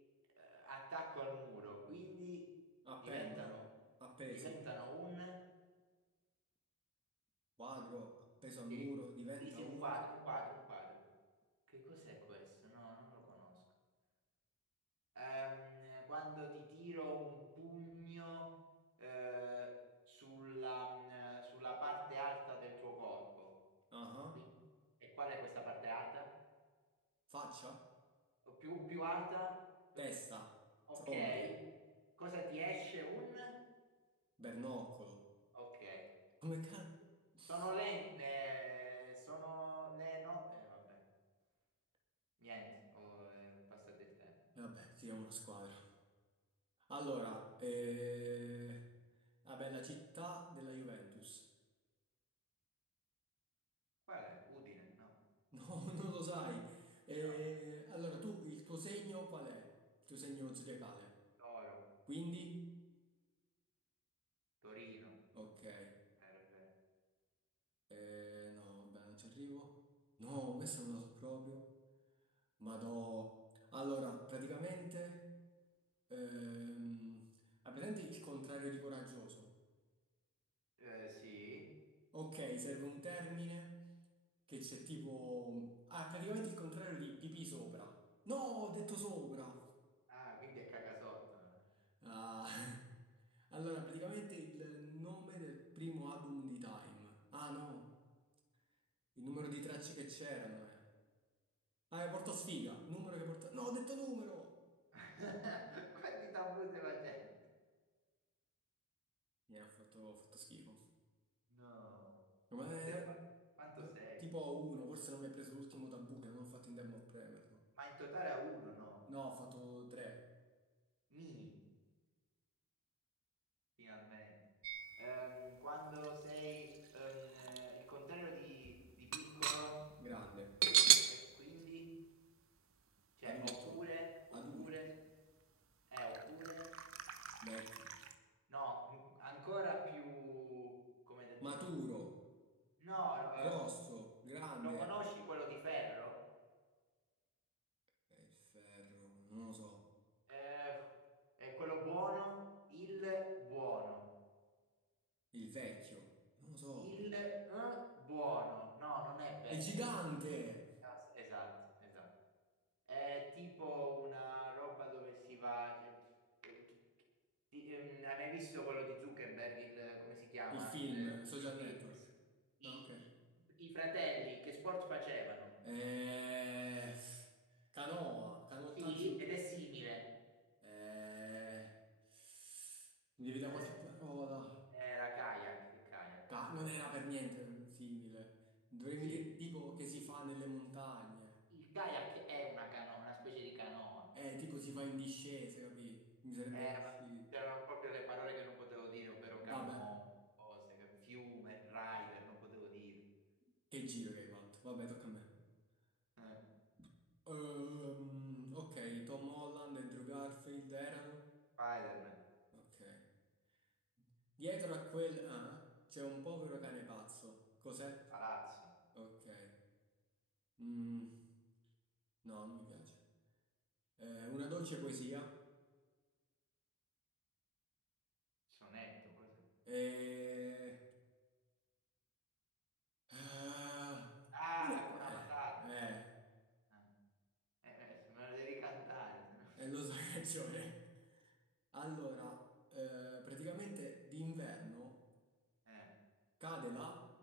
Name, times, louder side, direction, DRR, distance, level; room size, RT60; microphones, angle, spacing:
voice 1, 0.4-2.5 3.0-3.7 4.3-5.4 8.7-8.9 9.4-11.0 11.7-13.6 15.2-18.5 19.0-19.8 20.1-23.5 24.3-24.6 25.0-26.3 28.4-29.6 29.9-30.1 30.9-31.6 32.2-33.6 35.5-36.1 37.4-41.0 42.4-44.4 54.1-55.1 57.2-57.4 61.4-61.8 64.6-65.5 66.2-66.7 80.8-81.7 90.1-91.6 104.9-107.3 111.5-112.2 112.7-113.2 113.6-114.3 117.8-119.1 121.1-121.6 123.8-124.3 125.0-129.8 131.1-131.9 133.2-134.9 135.9-136.7 138.5-140.8 141.1-141.7 142.8-143.6 144.6-146.2 150.3-150.9 151.4-152.4 152.7-154.1 156.8-159.9 160.8-162.1 162.9-166.0 166.4-166.6 167.5-171.1 171.6-171.9 172.6-173.1 173.6-175.5 178.8-180.1 183.5-183.8 184.7-186.2 186.5-186.7 189.0-189.2 190.0-190.1 191.5-194.1 196.5-196.9 197.3-200.0 200.4-203.0 206.2-206.4 211.6-212.2 218.1-218.7 228.5-229.3 234.3-235.7 236.7-236.9 237.6-239.7 245.7-245.9, right 2 dB, 80° right, 0 dB, 3.8 m, -47 dB
voice 2, 2.8-3.6 4.0-4.6 7.6-10.0 23.9-24.4 27.3-27.8 30.0-30.5 31.1-31.5 34.4-35.2 36.4-37.0 37.3-37.5 44.6-45.9 46.9-48.9 49.4-51.5 55.5-59.7 60.1-61.1 62.1-62.7 65.3-66.0 67.9-69.7 70.2-71.7 72.6-73.4 73.7-75.3 76.1-77.3 77.6-79.5 82.1-83.8 84.5-88.0 88.3-89.6 92.0-92.9 93.5-97.9 99.2-100.8 101.9-104.5 109.5-110.8 112.5-113.2 113.8-117.6 119.1-120.2 130.0-130.8 133.2-133.8 134.3-134.7 137.4-137.9 141.4-142.2 143.4-144.9 148.1-149.9 155.3-156.1 156.4-157.0 159.5-160.7 170.5-172.0 172.6-173.2 175.6-177.3 177.7-179.2 180.6-181.8 182.1-182.9 183.2-184.6 186.3-188.3 188.7-191.4 194.1-197.3 199.4-199.9 203.7-205.3 206.8-206.9 207.3-211.2 212.5-213.0 214.4-217.4 217.6-218.0 218.9-219.5 220.6-221.3 222.2-222.9 224.0-225.3 229.7-230.8 233.1-234.2 234.6-235.3 235.6-236.2 239.6-240.8 241.2-241.3 241.7-242.4 242.7-245.0 246.4-247.0, right 1 dB, 25° right, 3 dB, 2.4 m, -48 dB
sound 1, 124.6-125.4 125.9-127.6 128.0-128.1 128.5-131.1 131.5-131.6 133.5-133.6 134.4-134.5 135.1-135.2 136.0-138.1, right 10 dB, 65° right, 1.1 m, -37 dB
21.0 x 8.1 x 5.7 m, 1.3 s
head